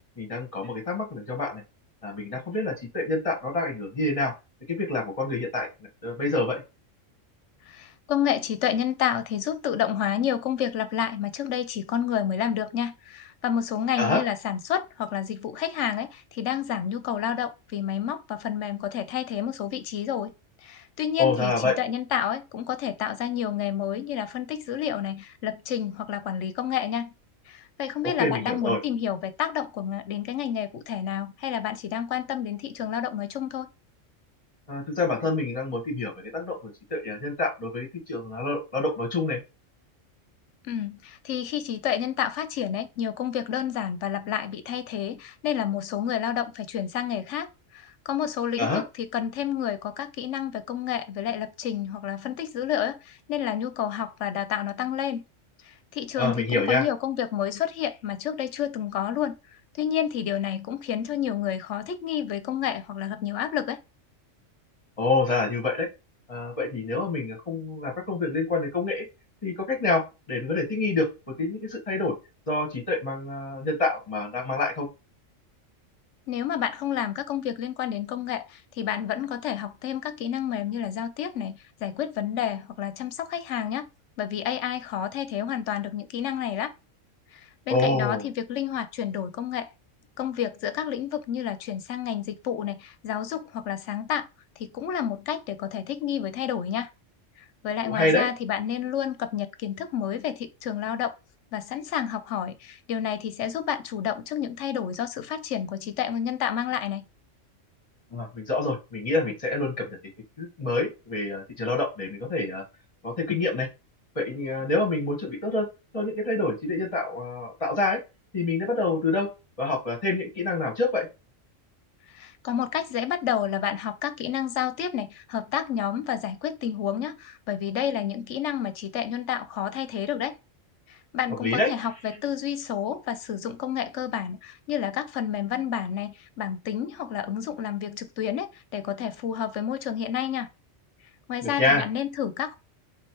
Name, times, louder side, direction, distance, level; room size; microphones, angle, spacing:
voice 1, 0.2-1.6 2.0-4.3 4.7-5.7 6.0-6.6 14.0-14.2 21.2-21.8 28.0-28.8 34.7-39.4 48.6-48.8 56.2-56.8 65.0-65.9 66.3-69.0 69.4-72.1 72.5-74.9 87.7-88.3 97.8-98.3 108.1-110.0 110.4-112.6 113.0-113.7 114.1-115.7 115.9-118.0 118.3-119.3 119.6-121.1 131.4-131.7 141.4-141.8, left 3 dB, 30° left, 1.2 m, -27 dB
voice 2, 7.7-20.3 20.6-27.1 27.5-33.7 40.6-47.5 47.7-55.2 55.6-59.3 59.8-63.8 76.3-83.9 84.2-86.7 87.3-89.7 90.2-94.3 94.6-96.9 97.6-101.1 101.5-107.0 122.1-130.3 130.9-140.5 141.3-142.6, left 9 dB, 70° left, 0.9 m, -29 dB
3.7 x 3.2 x 4.4 m
omnidirectional pair, 1.3 m